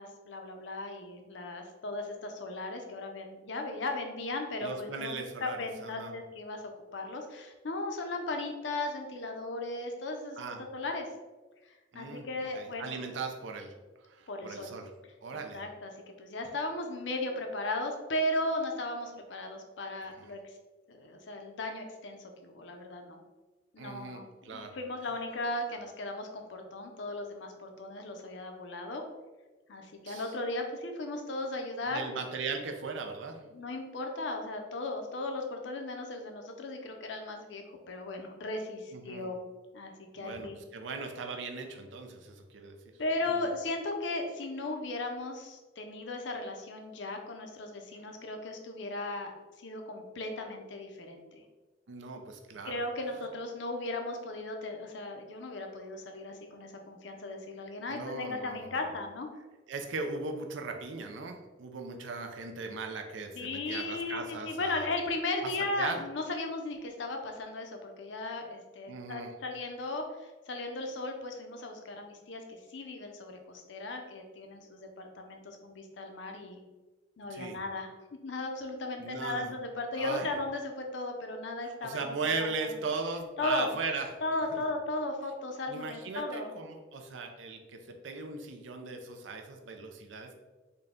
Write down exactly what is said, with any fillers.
bla, bla, bla, y las todas estas solares que ahora ven ya ya vendían, pero, Los pues, no paneles nunca solares, pensaste ajá. que ibas a ocuparlos. No, son lamparitas, ventiladores, todas esas cosas Ah. solares. Así Mm, que, okey, bueno alimentadas por el por el por el sol. sol. Órale. Exacto, así que, pues, ya estábamos medio preparados, pero no estábamos preparados para lo ex o sea, el daño extenso que hubo, la verdad no. No, no, Ujú, claro. fuimos la única que nos quedamos con portón, todos los demás portones los había volado. Así que al otro día, pues sí, fuimos todos a ayudar. Del material que fuera, ¿verdad? No importa, o sea, todos, todos los portones menos el de nosotros, y creo que era el más viejo, pero bueno, Ujú. resistió. Así que Bueno, ahí pues qué bueno, estaba bien hecho entonces, eso quiere decir. Pero siento que si no hubiéramos tenido esa relación ya con nuestros vecinos, creo que esto hubiera sido completamente diferente. No, pues Creo claro. que nosotros no hubiéramos podido te o sea, yo no hubiera podido salir así con esa confianza de decirle a alguien: "Ay, pues No, véngase a mi no, casa", no. ¿no? Es que hubo mucho rapiña, ¿no? Hubo mucha gente mala que se metía a las Sí, sí, sí. casas Bueno, a el primer a día saquear. no sabíamos ni que estaba pasando eso, porque ya, este, sal Ujú. saliendo saliendo el sol, pues, fuimos a buscar a mis tías que sí viven sobre costera, que tienen sus departamentos con vista al mar, y no había Sí. nada, nada, absolutamente nada en esos Nada. departa yo no sé a Ay. dónde se fue todo, pero nada O estaba sea, en esos muebles, departamentos. todos para Todo, afuera. todo, todo, todo, fotos, álbumes, Imagínate todo. cómo, o sea, el que se pegue un sillón de esos a esas velocidades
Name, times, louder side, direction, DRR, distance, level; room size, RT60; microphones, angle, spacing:
voice 1, 0.0-6.6 6.9-10.4 10.7-11.1 11.7-12.9 14.3-14.7 15.5-20.5 20.9-23.2 23.7-29.0 29.7-32.1 33.5-39.4 39.7-40.6 43.0-49.3 49.6-51.4 52.6-59.3 63.3-76.6 77.2-82.0 82.4-82.5 83.4-83.7 84.2-86.5, left 2 dB, 65° left, 4 dB, 0.5 m, -36 dB
voice 2, 4.6-6.1 10.4-10.6 11.9-12.3 12.5-13.7 14.1-14.9 15.2-15.6 20.0-20.3 23.8-24.7 30.1-30.3 31.9-33.5 38.9-39.3 40.2-42.9 43.3-43.5 51.9-52.8 57.9-58.8 59.7-64.9 65.8-66.0 68.9-69.3 77.3-77.6 79.0-79.5 80.0-80.3 81.8-84.1 84.5-84.6 85.7-90.3, right 4 dB, 75° right, 4 dB, 0.5 m, -38 dB
3.9 x 2.2 x 3.5 m, 1.2 s
head